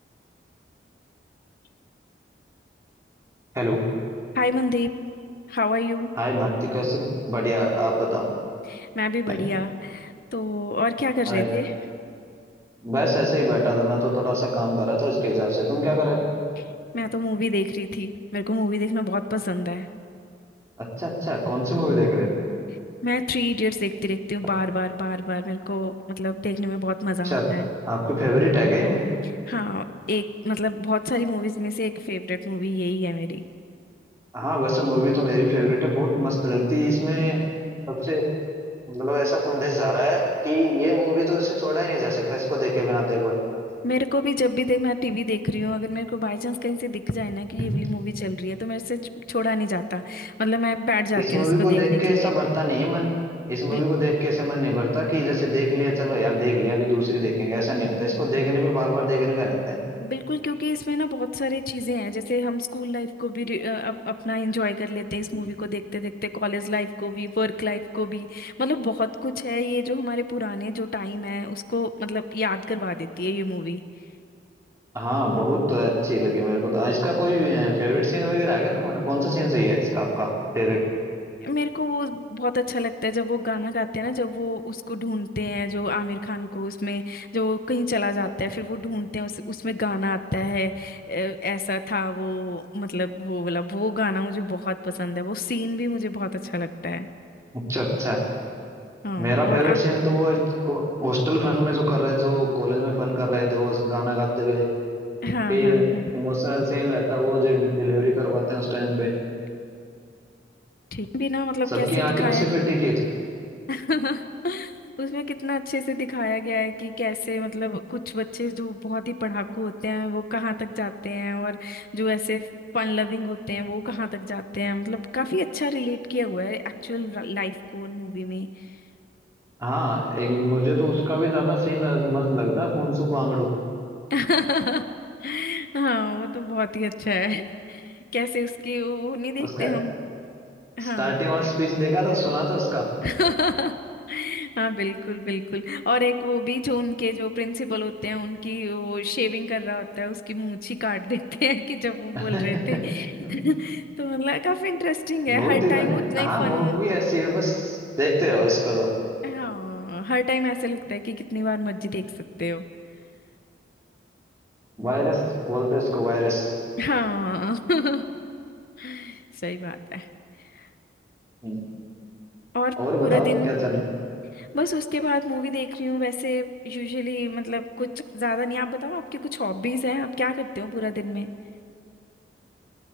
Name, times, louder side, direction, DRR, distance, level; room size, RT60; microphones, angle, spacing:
voice 1, 4.3-4.9 5.5-6.1 7.6-7.7 8.7-11.7 16.9-19.9 23.0-27.7 29.5-33.4 43.8-49.0 49.3-52.4 53.7-53.8 60.0-73.8 81.4-97.1 99.0-99.8 105.2-106.0 110.9-112.5 113.7-122.4 122.7-128.5 134.1-134.8 135.2-137.8 138.1-140.0 140.8-141.2 143.0-143.7 144.1-156.8 159.2-162.6 166.8-168.0 168.8-170.1 172.5-172.7 173.0-173.5 174.3-177.9 178.1-181.3, left 2 dB, 55° left, 10 dB, 1.0 m, -27 dB
voice 2, 6.2-8.3 11.3-11.5 12.8-16.3 21.0-22.3 27.2-27.4 27.9-29.1 34.3-37.4 37.9-38.3 38.9-43.4 51.1-53.1 53.5-59.8 74.9-80.9 97.5-98.2 99.2-104.7 105.5-105.8 106.1-109.1 111.7-113.0 129.6-133.5 139.4-139.7 140.8-142.9 152.3-152.4 152.7-152.8 153.2-153.3 155.3-158.9 164.8-166.5 171.4-171.6 172.8-173.8, equal, 15° right, -2 dB, 3.8 m, -23 dB
20.5 x 17.0 x 9.2 m, 2.3 s
head